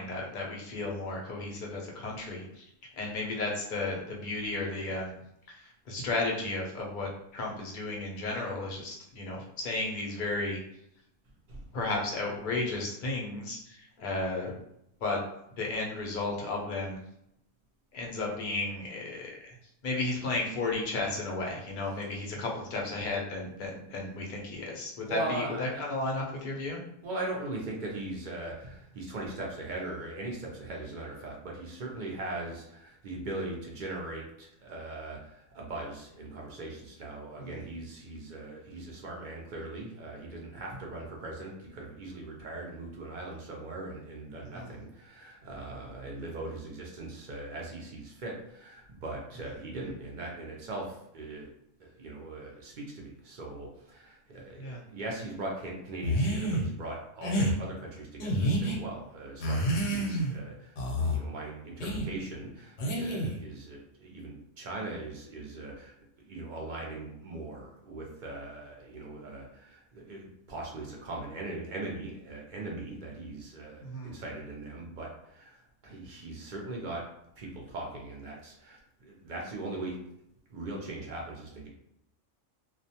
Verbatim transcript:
that that we feel more cohesive as a country. And maybe that's the the beauty or the um, the strategy of of what Trump is doing in general is just, you know, saying these very perhaps outrageous things, uh, but the end result of them ends up being uh, maybe he's playing four D chess in a way, you know, maybe he's a couple steps ahead than than than we think he is. Would that be Well, would that kind of line up with your view? well, I don't really think that he's uh, he's twenty steps ahead or any steps ahead, as a matter of fact. But he certainly has the ability to generate uh, a buzz in conversations. Now, again, he's he's uh, he's a smart man. Clearly, uh, he didn't have to run for president. He could have easily retired and moved to an island somewhere and, and done nothing uh, and live out his existence uh, as he sees fit. But uh, he didn't, and that in itself, uh, you know, uh, speaks to me. So. Uh, Yeah. Yes, he's brought Can- Canadians together, but he's brought all the other countries together as well. Uh, as far as uh, you know, my interpretation uh, is uh, even China is is uh, you know aligning more with uh, you know uh, it- possibly it's a common en- enemy uh, enemy that he's uh, hmm incited in them, but he, he's certainly got people talking, and that's that's the only way real change happens is to get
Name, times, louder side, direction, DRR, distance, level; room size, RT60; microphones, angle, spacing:
voice 1, 0.0-2.6 3.0-5.1 5.5-10.6 11.7-14.5 15.0-15.2 15.6-17.0 17.9-19.3 19.8-26.8 37.4-37.5 44.5-44.8 54.6-54.8 60.1-60.2 73.8-74.2, left 2 dB, 50° left, -1 dB, 0.6 m, -34 dB
voice 2, 25.0-25.8 27.0-51.5 51.8-77.1 77.4-80.0 80.5-81.7, right 2 dB, 60° right, -2 dB, 0.5 m, -40 dB
sound 1, 56.0-56.7 57.2-57.5 58.2-58.8 59.4-60.4 60.8-61.2 61.8-62.1 62.8-63.4, equal, 70° left, 0.9 m, -28 dB
2.4 x 2.1 x 2.7 m, 0.77 s
omnidirectional pair, 1.4 m